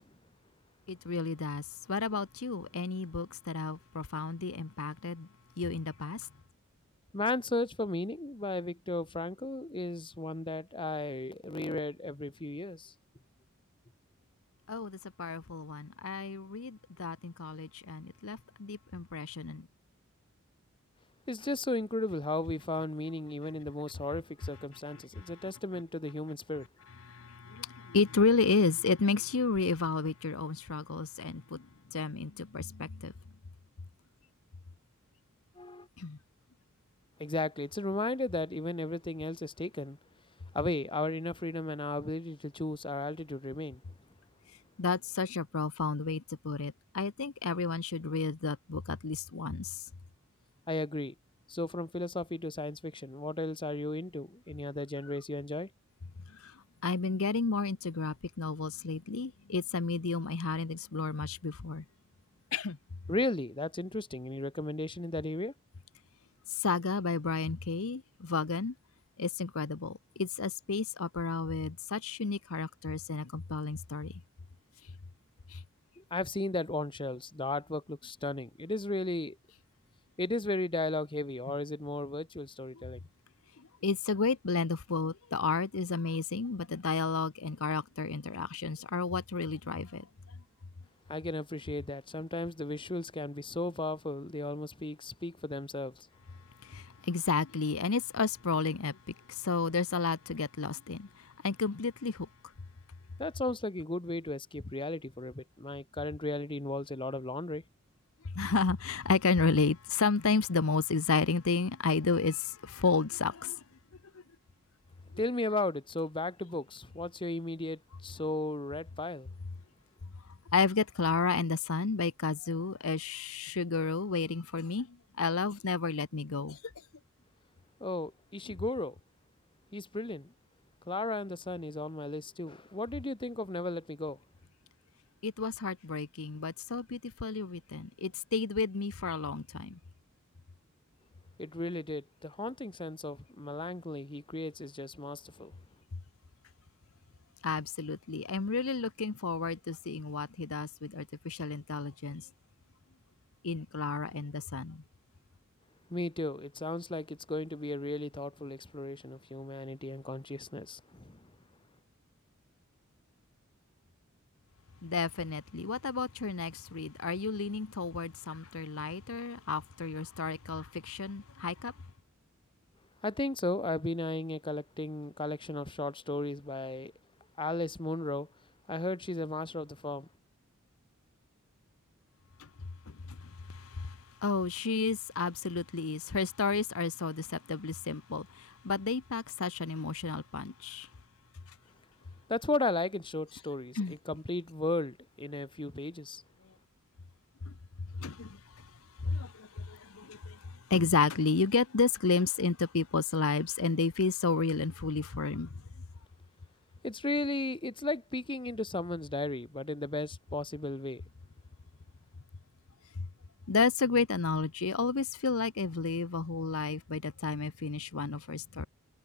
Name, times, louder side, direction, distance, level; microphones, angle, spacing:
voice 1, 0.9-5.3 5.6-6.3 14.7-19.7 24.9-25.3 27.1-33.1 36.0-36.2 44.8-49.8 56.3-61.8 62.5-62.8 66.5-68.7 69.2-74.1 75.5-75.6 82.7-82.8 83.8-90.1 96.6-99.0 99.3-102.3 108.4-113.6 120.5-126.6 128.5-128.6 135.2-139.8 147.4-152.3 153.4-154.8 164.8-171.7 182.4-182.5 182.9-190.9 193.7-193.9 197.5-197.6 198.0-198.7 199.0-205.5 213.0-213.1 213.5-218.7, left 4 dB, 80° left, 0.8 m, -32 dB
voice 2, 7.1-12.9 21.3-26.7 35.6-35.9 37.2-40.0 40.5-43.8 50.7-51.1 51.5-55.7 63.1-65.5 76.0-79.4 80.2-83.0 91.1-96.1 103.2-107.6 115.2-119.3 127.8-128.9 129.7-130.3 130.9-134.2 141.4-145.5 155.9-161.2 173.0-176.9 177.4-178.3 178.7-180.1 192.3-196.2 206.8-211.0, left 2 dB, 25° left, 1.3 m, -35 dB
head